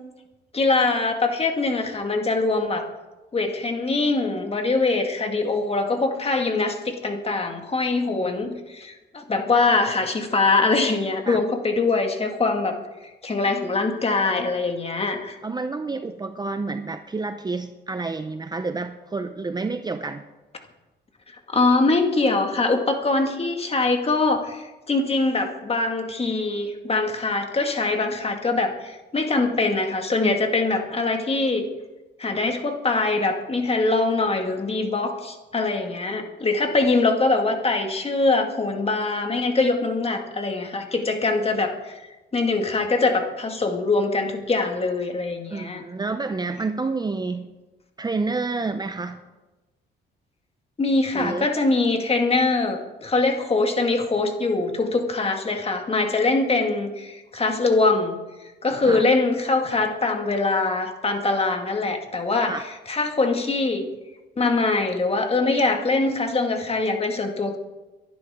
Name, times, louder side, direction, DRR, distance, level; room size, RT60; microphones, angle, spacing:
voice 1, 0.5-2.9 3.3-12.7 13.2-15.4 21.3-31.6 32.2-42.0 42.3-45.8 50.8-58.2 58.6-63.9 64.4-67.6, left 3 dB, 30° left, 4 dB, 2.0 m, -23 dB
voice 2, 15.4-20.2 45.5-47.5 48.0-49.2 51.1-51.5 58.9-59.0 62.4-62.6, right 3 dB, 20° right, 8 dB, 0.7 m, -29 dB
22.5 x 11.5 x 3.7 m, 1.1 s
cardioid pair, 90°, 20 cm